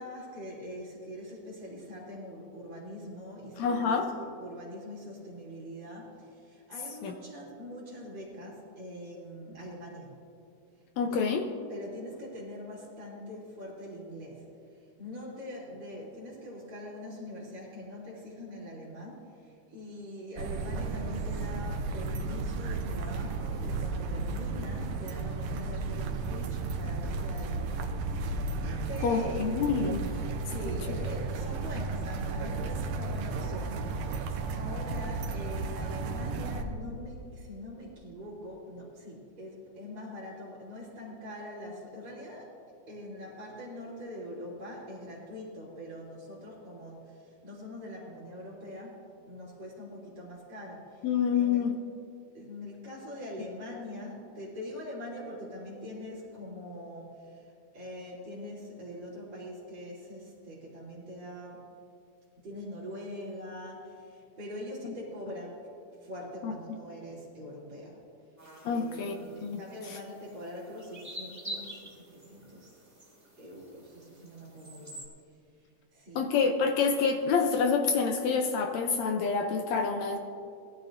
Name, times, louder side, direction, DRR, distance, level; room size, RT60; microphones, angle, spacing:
voice 1, 0.0-10.1 11.1-11.2 11.7-14.4 14.8-28.5 28.9-29.7 30.4-42.6 42.9-51.1 51.3-51.7 52.3-61.7 62.4-65.6 66.0-68.0 68.7-72.9 73.4-75.0 75.9-76.2, left 1 dB, 35° right, -11 dB, 3.7 m, -43 dB
voice 2, 3.6-4.1 7.0-7.1 11.0-11.4 29.0-30.1 30.6-30.7 51.0-51.8 64.8-64.9 66.4-66.5 68.6-69.6 69.9-70.0 76.1-80.2, left 5 dB, 75° left, 5 dB, 1.7 m, -27 dB
sound 1, 20.4-36.6, right 3 dB, 85° right, 2.5 m, -33 dB
sound 2, 68.4-75.0, right 1 dB, 5° right, 1.5 m, -47 dB
21.5 x 13.5 x 2.6 m, 2.5 s
omnidirectional pair, 3.8 m